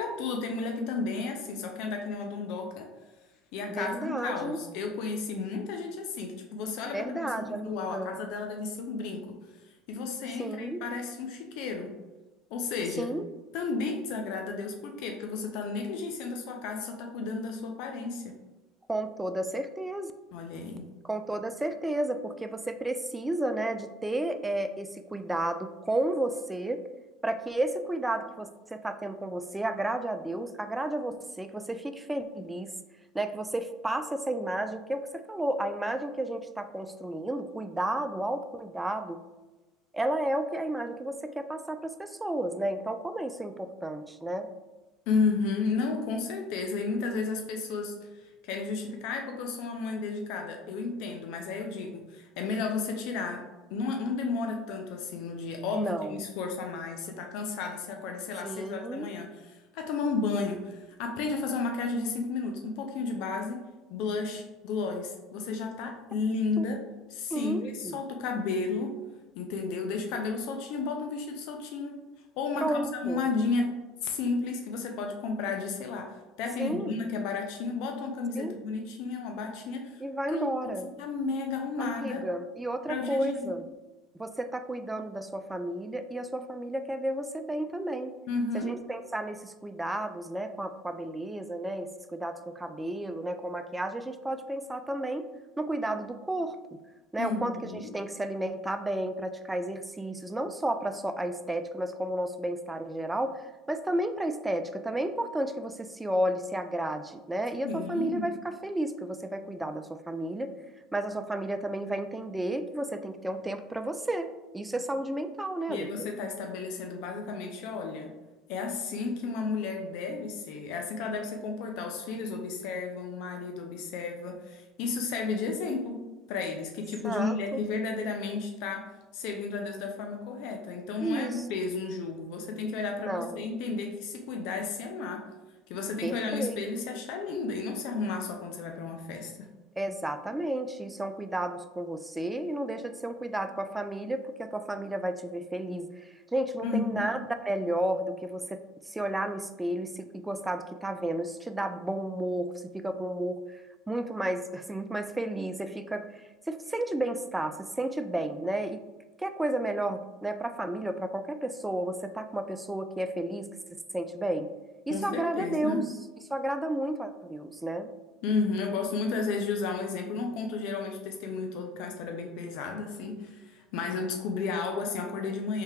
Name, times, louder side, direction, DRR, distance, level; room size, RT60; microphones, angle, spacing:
voice 1, 0.0-2.9 3.5-9.4 9.6-11.9 12.5-13.1 13.5-18.4 20.3-20.9 45.1-53.4 53.7-66.8 67.1-68.9 69.4-72.0 72.4-73.8 74.0-80.0 80.3-82.3 82.9-83.5 88.3-88.8 97.2-97.9 107.6-108.3 115.7-118.1 118.5-126.0 126.3-135.2 135.7-139.5 146.6-147.0 164.9-165.8 168.2-175.6, left 4 dB, 70° left, 4 dB, 0.5 m, -33 dB
voice 2, 3.7-4.6 6.9-8.2 10.4-10.8 13.0-13.3 18.9-20.1 21.0-26.8 27.2-32.7 33.1-39.2 39.9-44.5 55.7-56.2 58.4-59.1 66.6-66.7 67.3-68.0 72.6-73.2 76.6-76.9 78.4-78.6 80.0-80.9 81.8-83.7 84.1-88.1 88.5-95.3 95.6-96.8 97.1-110.5 110.9-116.1 127.0-127.6 131.0-131.4 133.0-133.5 136.0-136.6 139.8-158.8 159.2-163.5 163.9-164.5 164.9-165.8 166.3-167.9, right 1 dB, 10° right, 8 dB, 0.3 m, -32 dB
3.3 x 3.3 x 3.2 m, 1.1 s
supercardioid pair, 95°, 0 cm